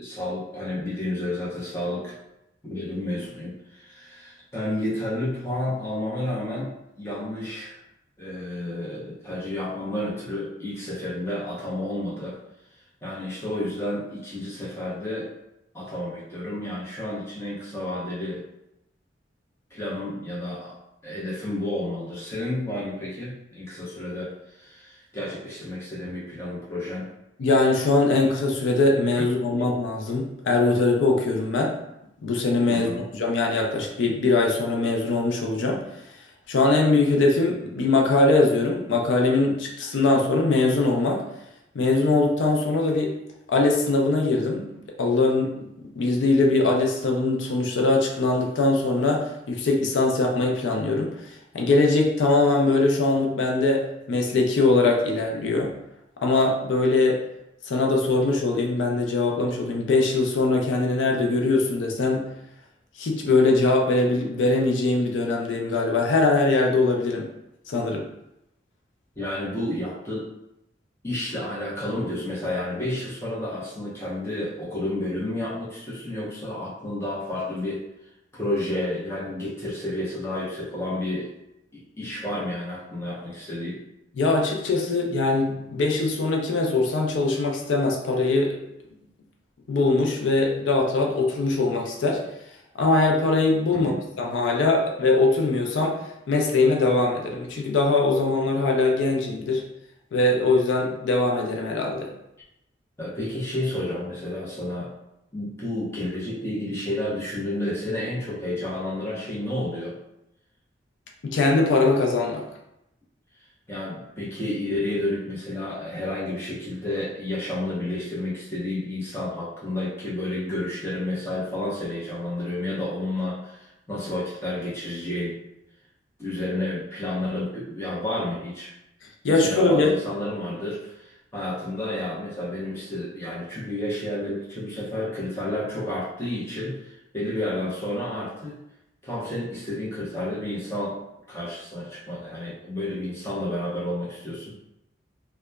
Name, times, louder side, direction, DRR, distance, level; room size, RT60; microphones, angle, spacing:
voice 1, 0.0-2.2 2.6-6.7 7.0-7.8 8.2-12.4 13.0-15.3 15.7-18.4 19.7-20.8 21.0-27.1 29.5-29.6 32.7-33.0 69.2-70.3 71.0-77.8 78.3-81.3 81.7-83.8 93.7-94.0 103.0-104.9 105.3-110.0 113.7-125.4 126.2-128.7 129.3-138.5 139.0-141.0 141.3-144.6, left 1 dB, 15° left, -7 dB, 0.7 m, -31 dB
voice 2, 27.4-31.8 32.2-32.9 33.2-35.8 36.5-41.2 41.7-43.1 43.5-44.7 45.0-45.5 46.0-51.1 51.5-55.8 56.2-57.2 57.7-62.3 63.0-67.3 67.7-68.0 84.2-88.6 89.7-92.2 92.8-96.0 96.3-99.6 100.1-102.1 111.2-112.5 129.2-129.9, left 3 dB, 90° left, 1 dB, 0.4 m, -22 dB
2.9 x 2.1 x 2.2 m, 0.85 s
head